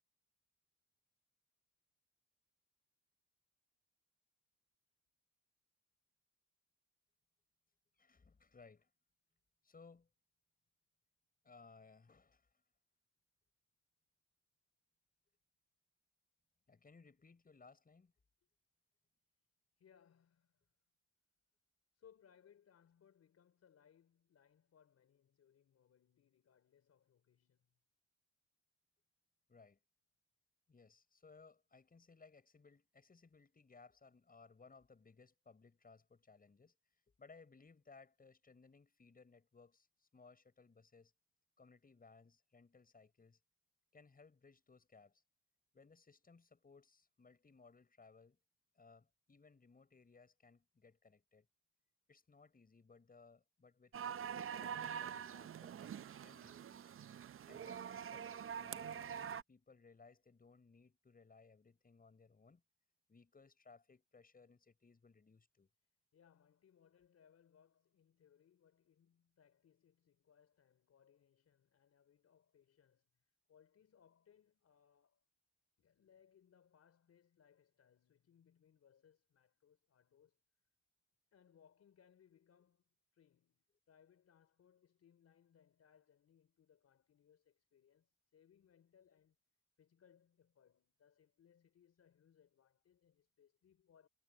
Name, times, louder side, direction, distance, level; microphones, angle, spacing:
voice 1, 7.9-8.9 9.6-10.1 11.4-12.5 16.7-18.1 29.5-29.8 30.7-36.8 37.2-41.1 41.6-43.4 43.9-45.2 45.7-48.4 48.7-51.5 52.1-54.0 54.3-56.9 57.5-58.3 58.6-62.6 63.1-65.7, left 4 dB, 30° left, 6.5 m, -63 dB
voice 2, 19.8-20.7 21.9-27.8 66.1-73.1 73.5-75.3 75.8-80.4 81.3-89.4 89.8-94.1, left 8 dB, 55° left, 4.4 m, -70 dB
sound 1, 53.9-59.4, right 8 dB, 45° right, 0.6 m, -45 dB
cardioid pair, 90°, 30 cm